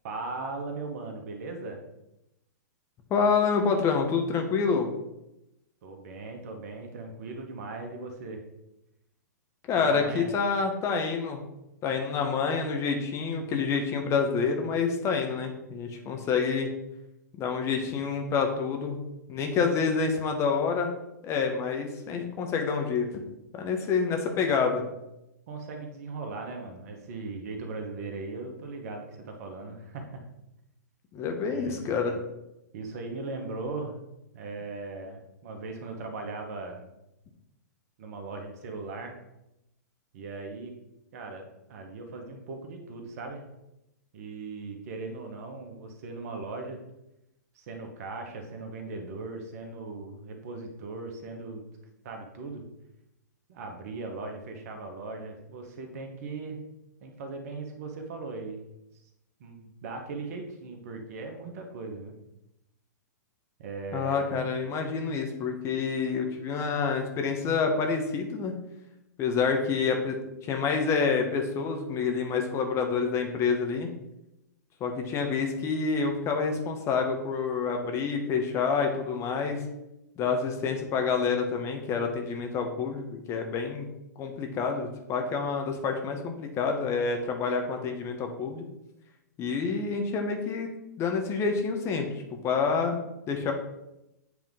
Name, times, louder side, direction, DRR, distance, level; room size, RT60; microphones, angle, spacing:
voice 1, 0.0-1.8 5.8-8.4 9.8-10.3 25.5-30.2 31.5-32.0 32.7-33.9 34.3-36.8 38.0-39.1 40.1-40.7 41.1-43.4 44.1-46.8 47.5-51.6 52.0-52.6 53.5-56.6 57.0-58.7 59.4-62.1 63.6-64.3, right 3 dB, 55° right, 4 dB, 1.3 m, -38 dB
voice 2, 3.1-4.9 9.7-11.4 11.8-16.7 17.4-19.0 19.3-20.9 21.2-23.0 23.5-24.8 31.1-32.2 63.9-68.6 69.2-70.2 70.4-73.9 74.8-79.6 80.2-83.9 84.2-88.6 89.4-90.7 91.0-92.9 93.3-93.5, left 5 dB, 30° left, 4 dB, 1.0 m, -28 dB
7.7 x 3.6 x 3.7 m, 0.89 s
hypercardioid pair, 115°, 10 cm